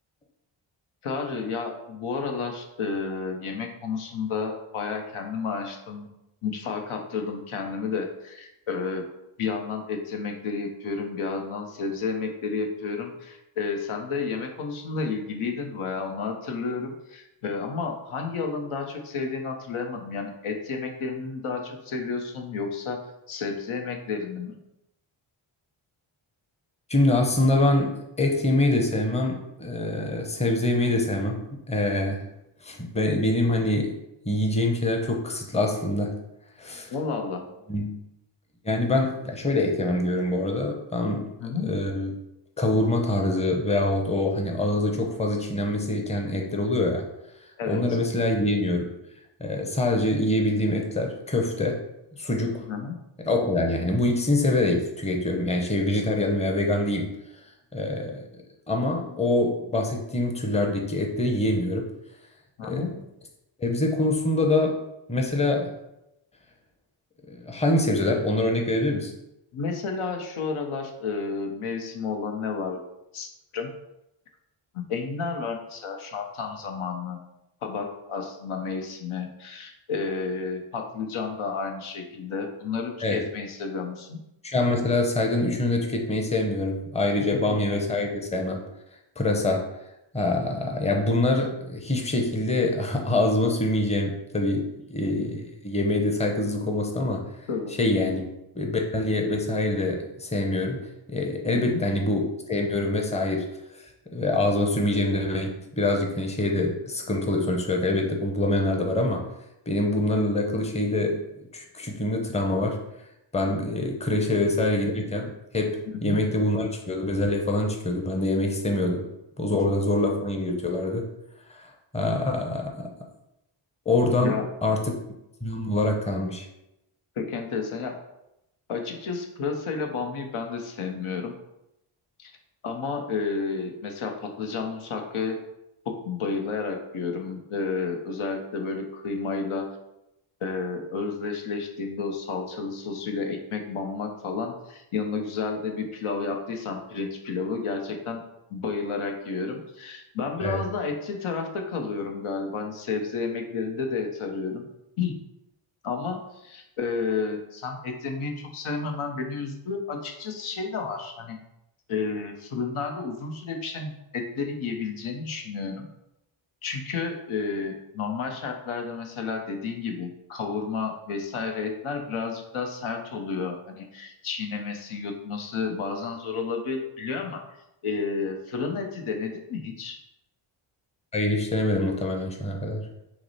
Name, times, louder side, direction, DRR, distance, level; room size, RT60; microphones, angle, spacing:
voice 1, 1.0-6.1 6.4-9.0 9.4-23.0 23.3-24.6 36.9-37.5 41.4-41.7 47.6-47.8 52.7-53.0 59.1-59.4 62.6-63.0 69.5-72.8 73.1-73.7 74.7-77.2 77.6-84.2 87.3-87.6 97.5-97.8 101.5-101.8 114.1-114.3 115.9-116.2 124.2-124.4 127.2-127.9 128.7-131.3 132.2-132.3 132.6-135.4 135.9-139.7 140.4-148.2 148.5-154.7 155.0-155.2 155.8-161.4 161.9-165.9 166.6-177.4 177.8-180.0, left 5 dB, 80° left, 3 dB, 0.8 m, -31 dB
voice 2, 26.9-31.4 31.7-32.2 32.6-34.0 34.3-36.1 36.6-36.9 37.7-37.9 38.6-41.2 41.6-42.2 42.6-47.0 47.7-48.9 49.4-51.8 52.2-52.7 53.3-57.2 57.7-58.3 58.7-61.9 62.6-62.9 63.6-64.8 65.1-65.7 67.3-69.1 83.0-83.2 84.4-88.6 89.2-89.7 90.1-97.2 97.8-98.2 98.5-103.5 104.1-109.2 109.7-111.2 111.5-112.8 113.3-119.1 119.4-121.0 121.5-122.9 123.9-124.9 125.4-126.5 150.4-150.6 181.1-182.9, left 2 dB, 15° left, 2 dB, 0.7 m, -25 dB
5.9 x 2.0 x 4.0 m, 0.87 s
cardioid pair, 80°, 50 cm